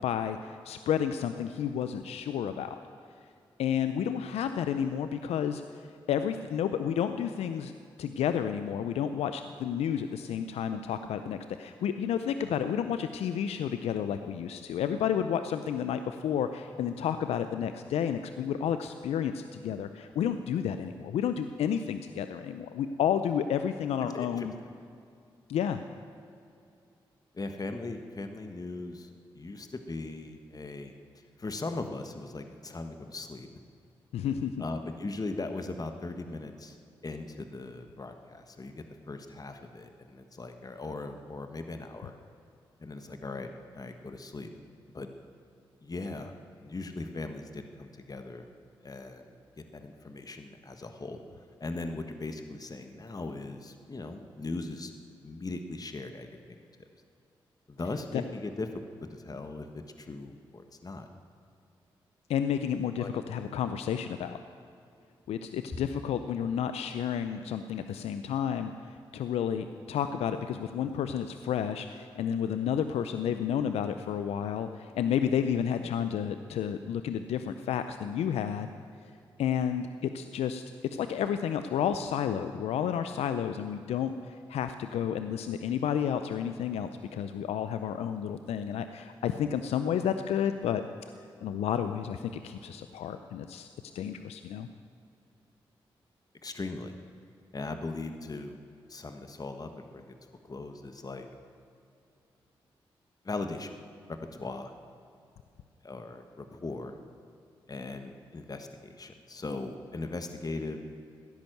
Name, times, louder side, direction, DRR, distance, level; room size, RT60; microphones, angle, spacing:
voice 1, 0.0-2.8 3.6-7.7 8.0-24.5 25.5-25.8 34.1-34.6 58.1-58.2 62.3-64.4 65.3-78.7 79.0-79.1 79.4-80.6 80.9-90.8 91.4-93.7 93.9-94.7, left 8 dB, 80° left, 9 dB, 0.5 m, -31 dB
voice 2, 24.1-24.5 27.3-29.1 29.3-33.5 34.6-36.8 37.0-42.1 42.8-43.5 43.7-44.5 44.9-45.1 45.8-46.3 46.6-48.5 48.8-51.2 51.6-54.9 55.2-56.4 56.8-56.9 57.7-58.8 59.1-61.1 63.0-63.1 96.4-96.9 97.5-98.6 98.9-100.1 100.4-101.3 103.2-103.8 104.1-104.7 105.8-107.0 107.7-110.8, left 3 dB, 35° left, 7 dB, 1.3 m, -39 dB
15.5 x 10.5 x 7.8 m, 2.5 s
supercardioid pair, 40°, 10 cm